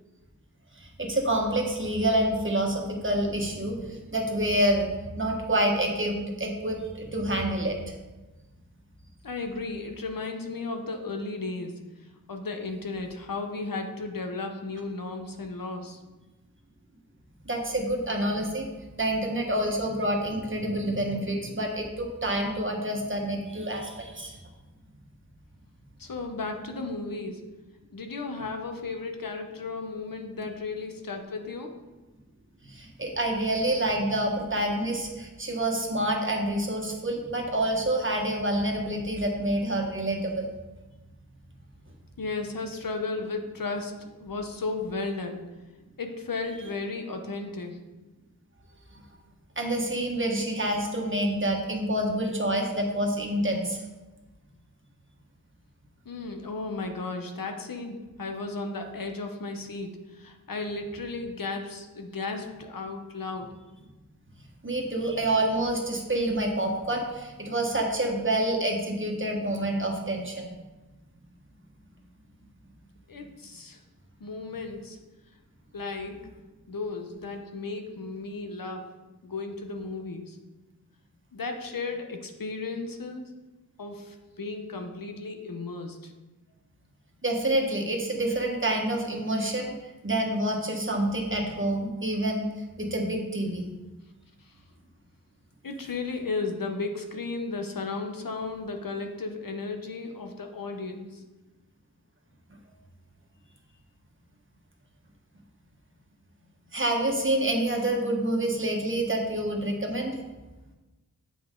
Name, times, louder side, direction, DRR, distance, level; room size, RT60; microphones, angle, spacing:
voice 1, 0.8-7.8 17.5-18.7 19.0-24.4 32.7-40.5 49.6-53.8 64.6-70.5 87.2-89.7 90.0-92.5 92.8-93.7 106.7-110.2, right 1 dB, 35° right, 0 dB, 1.3 m, -27 dB
voice 2, 9.2-11.8 12.3-16.0 26.0-27.4 27.9-31.7 42.2-43.9 44.2-45.5 46.0-47.8 56.1-63.5 73.1-73.8 74.2-75.0 75.7-76.3 76.7-78.9 79.2-80.4 81.3-83.2 83.8-86.1 94.4-94.5 95.6-101.2, left 3 dB, 70° left, 4 dB, 0.9 m, -34 dB
7.8 x 5.5 x 3.7 m, 1.1 s
wide cardioid pair, 55°, 35 cm